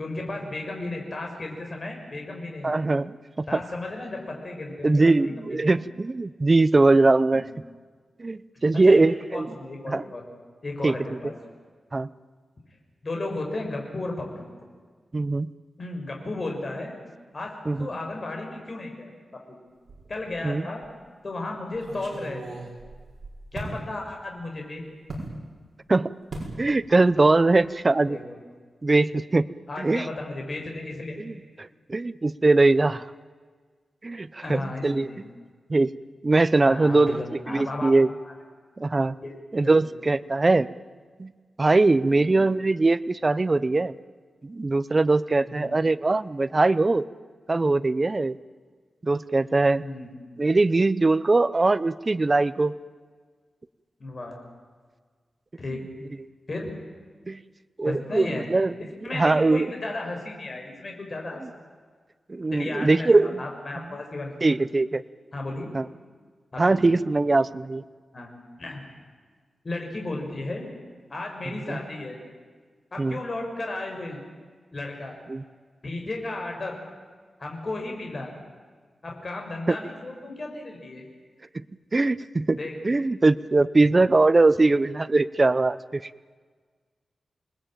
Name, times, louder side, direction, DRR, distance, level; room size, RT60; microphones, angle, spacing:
voice 1, 0.0-2.8 3.5-5.8 7.3-7.5 8.9-9.0 9.3-10.2 10.6-11.3 13.0-14.5 15.8-16.9 17.3-17.5 17.8-19.6 20.1-20.8 21.2-22.6 23.5-24.8 28.0-28.4 29.7-31.2 34.4-35.3 36.6-37.9 39.2-39.3 39.6-39.8 42.0-42.2 45.5-45.8 49.8-50.1 54.0-54.4 55.6-55.8 56.5-56.7 57.8-58.4 59.0-61.4 62.5-64.5 65.3-65.7 66.5-66.9 68.1-68.3 68.6-68.8 69.6-70.7 71.1-72.2 72.9-74.2 74.7-75.2 75.8-76.8 77.4-78.3 79.0-81.1 82.5-82.7, left 2 dB, 40° left, 1 dB, 6.4 m, -34 dB
voice 2, 2.6-3.6 4.8-7.4 8.2-9.5 9.9-10.0 10.8-10.9 11.9-12.1 15.1-15.5 17.7-17.8 20.4-20.6 25.9-26.1 26.6-28.2 28.8-29.5 29.8-30.1 31.2-33.1 34.0-35.1 35.7-35.9 36.2-38.1 38.8-39.1 39.5-40.7 41.2-41.3 41.6-43.9 44.4-47.1 47.5-48.3 49.0-49.8 50.4-52.7 57.3-57.4 57.8-58.7 59.1-59.7 62.3-63.4 64.4-65.0 65.7-65.8 66.6-67.8 71.7-71.8 73.0-73.2 75.3-75.4 81.9-82.6 82.8-86.1, right 3 dB, 30° right, 14 dB, 0.7 m, -21 dB
sound 1, 19.9-20.5 20.8-20.9 21.7-23.8 25.1-25.3 26.3-26.6 26.9-27.2 27.5-27.7, right 2 dB, 55° right, 6.7 m, -38 dB
28.0 x 20.0 x 9.0 m, 1.5 s
wide cardioid pair, 140°, 0 cm